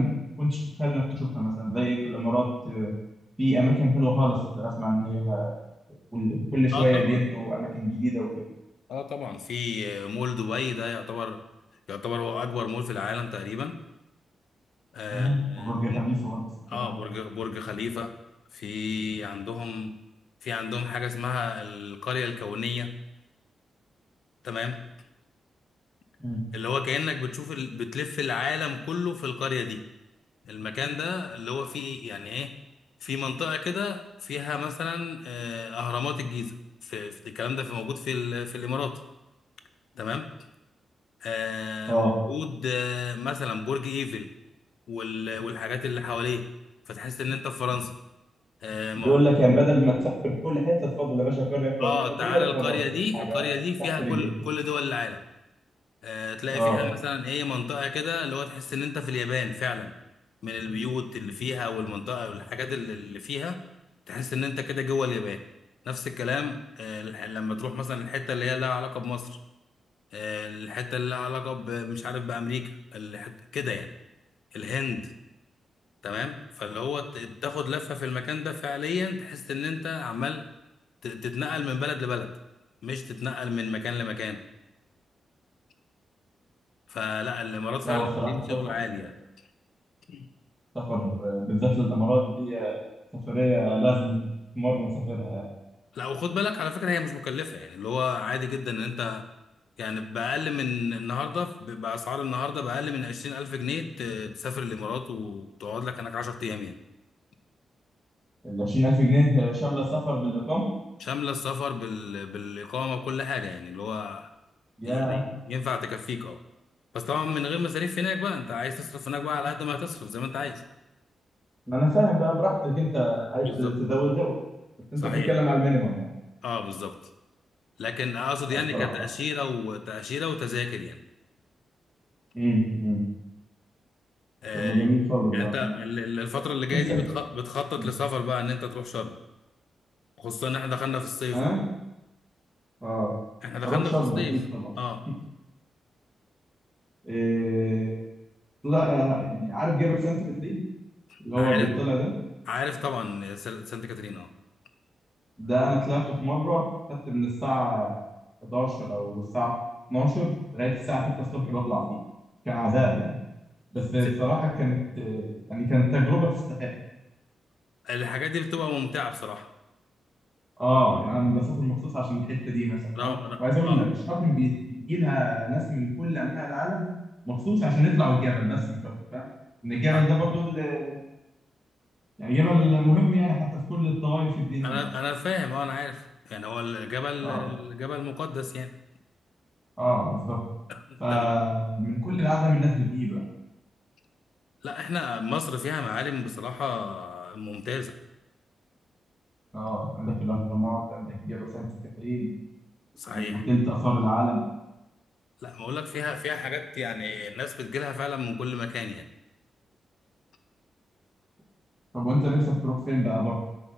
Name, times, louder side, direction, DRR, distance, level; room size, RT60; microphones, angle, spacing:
voice 1, 0.0-2.9 3.4-5.5 6.1-8.5 15.1-16.4 16.7-17.0 26.2-26.4 41.9-42.1 49.0-49.9 50.2-52.8 53.1-53.5 54.0-54.3 56.5-56.8 87.8-88.6 89.0-89.1 90.7-92.8 93.3-94.2 94.5-95.5 108.4-110.7 114.8-115.3 121.7-124.4 124.9-126.1 128.5-128.9 132.3-133.0 134.5-135.8 136.7-137.0 137.8-137.9 141.3-141.6 142.8-143.1 143.6-144.7 147.0-148.0 148.6-150.6 151.2-152.1 155.4-158.0 158.4-159.5 159.9-162.0 162.4-163.2 163.7-166.7 170.6-176.9 177.2-179.3 179.6-181.0 182.2-184.8 187.2-187.4 189.8-190.4 191.0-193.2 199.5-201.7 202.0-202.3 203.1-204.4 211.9-213.3, equal, ahead, -7 dB, 2.1 m, -25 dB
voice 2, 6.7-7.2 8.9-11.4 11.9-13.8 14.9-16.0 16.7-18.2 18.5-20.0 20.4-23.0 24.4-24.9 26.5-29.8 30.4-32.5 33.0-39.0 39.9-40.3 41.2-44.3 44.9-46.5 46.9-47.9 48.6-49.2 51.8-55.2 56.0-59.9 60.4-63.6 64.1-65.4 65.8-69.4 70.1-73.9 74.5-75.1 76.0-80.5 81.0-82.3 82.8-84.4 86.9-89.1 90.1-90.3 95.9-99.3 99.8-106.8 111.0-114.3 114.8-116.4 116.9-120.6 123.4-123.8 125.0-125.3 126.4-127.0 127.8-131.0 134.4-134.9 135.3-139.2 140.2-141.5 143.4-144.4 144.8-145.1 151.1-151.7 152.5-154.3 163.8-164.1 167.8-169.5 173.0-173.9 179.9-180.0 184.6-188.7 190.7-191.3 194.6-197.9 203.0-203.5 205.4-209.0, left 6 dB, 75° left, 9 dB, 0.6 m, -31 dB
8.0 x 3.4 x 5.6 m, 0.94 s
wide cardioid pair, 165°, 0 cm